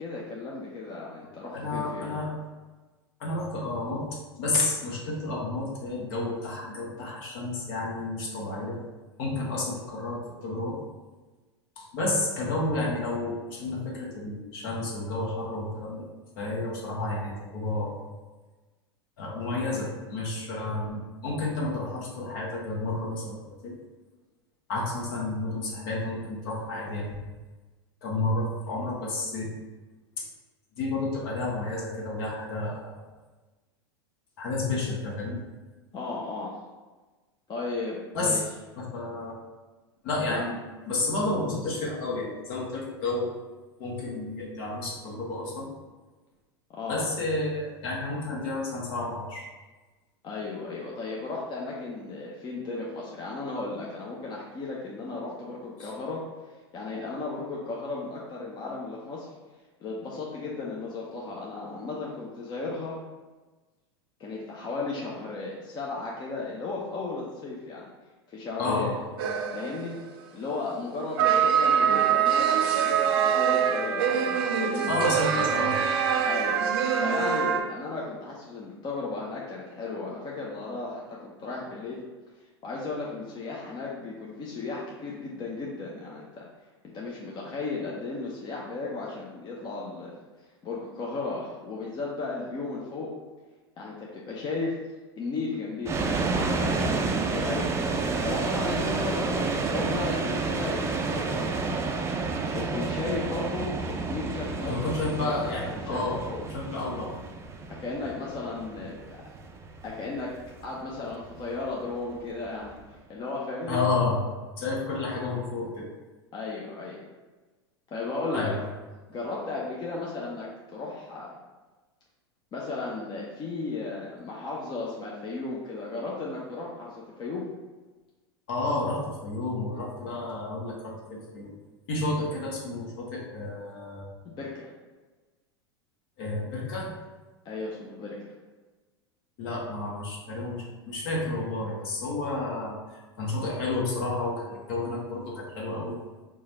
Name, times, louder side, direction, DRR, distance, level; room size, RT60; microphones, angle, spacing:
voice 1, 0.0-2.1 35.9-36.6 37.5-38.4 40.3-40.4 46.8-47.0 50.2-56.2 56.5-59.3 59.8-63.0 64.2-67.9 68.3-68.9 69.5-70.0 70.3-74.9 76.2-76.6 77.0-82.0 82.4-86.5 86.9-90.2 90.6-93.1 93.8-94.8 95.2-97.7 98.2-101.9 102.5-106.4 107.7-109.0 109.8-110.4 110.6-113.8 116.3-117.0 117.9-118.5 119.1-121.3 122.5-127.4 134.2-134.7 137.4-138.2, left 3 dB, 35° left, -3 dB, 0.8 m, -35 dB
voice 2, 1.5-2.3 3.2-8.8 9.2-10.8 11.8-16.1 16.4-18.2 19.2-23.8 24.7-27.1 28.0-29.5 30.2-30.3 30.8-33.1 34.4-35.4 38.1-38.4 38.8-39.3 40.0-40.6 40.9-43.3 43.8-45.7 46.9-49.5 55.8-55.9 68.6-68.9 74.9-75.9 104.6-106.2 106.5-107.1 113.7-114.2 114.6-115.9 118.3-118.7 128.5-131.5 131.9-134.1 136.2-136.9 139.4-146.0, left 2 dB, 60° left, -3 dB, 1.4 m, -31 dB
sound 1, 69.2-70.0 71.2-77.6, right 8 dB, 65° right, 0.6 m, -24 dB
Train Passing By (Krippen), 95.8-112.8, right 3 dB, 20° right, 0.5 m, -30 dB
4.7 x 2.5 x 4.2 m, 1.2 s
hypercardioid pair, 95°, 14 cm